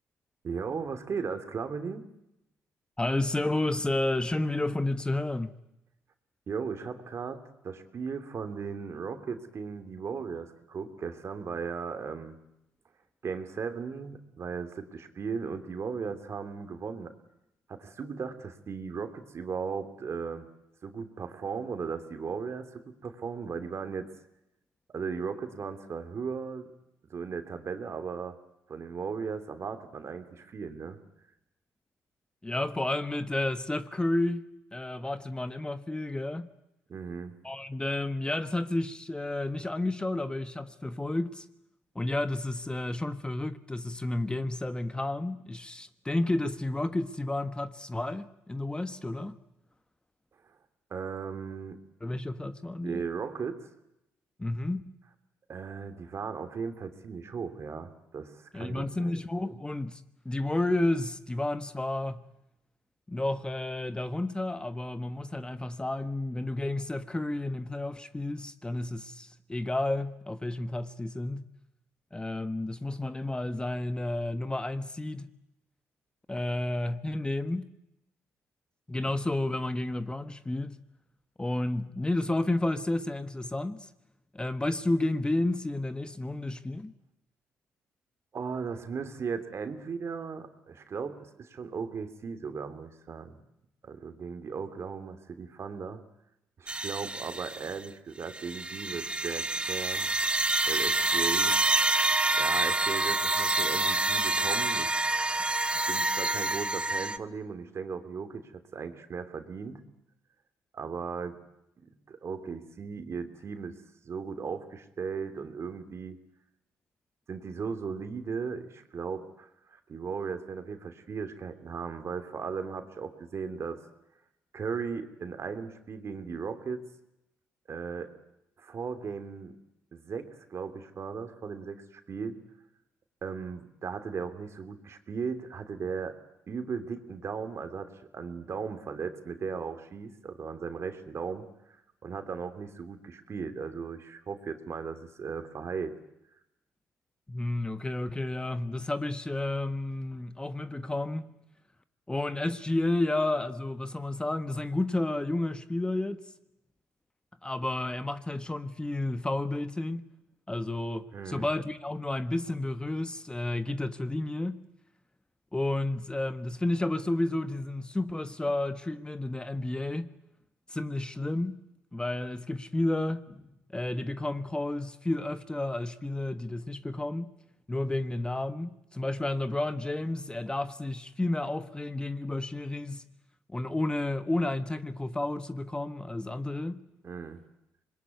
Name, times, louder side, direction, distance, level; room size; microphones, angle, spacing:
voice 1, 0.4-2.0 6.5-12.4 13.2-17.1 17.7-20.4 20.8-24.1 24.9-26.7 27.1-28.3 28.7-31.0 36.9-37.3 50.9-51.8 52.8-53.6 55.5-59.1 79.0-79.1 88.3-93.4 93.8-96.0 96.6-100.1 100.7-101.6 102.4-105.1 105.7-109.8 110.7-111.4 112.1-113.8 114.0-116.2 117.3-123.8 124.5-126.8 127.7-128.1 128.6-129.6 129.9-132.3 133.2-136.2 136.5-141.5 142.0-146.0 161.1-161.5 187.0-187.4, right 5 dB, 55° right, 3.0 m, -37 dB
voice 2, 3.0-5.5 32.4-34.4 34.7-36.5 37.4-41.4 41.9-49.4 52.0-53.0 54.4-54.9 58.5-62.3 63.1-71.4 72.1-75.3 76.3-77.7 78.9-80.8 81.4-83.9 84.3-86.9 147.3-151.3 152.1-156.2 157.4-160.0 160.5-164.6 165.5-170.1 170.7-171.6 171.9-177.3 177.7-183.0 183.5-186.8, left 2 dB, 15° left, 1.4 m, -31 dB
sound 1, 96.7-97.9 98.2-107.2, right 2 dB, 20° right, 1.2 m, -27 dB
26.0 x 21.5 x 9.5 m
supercardioid pair, 65°, 6 cm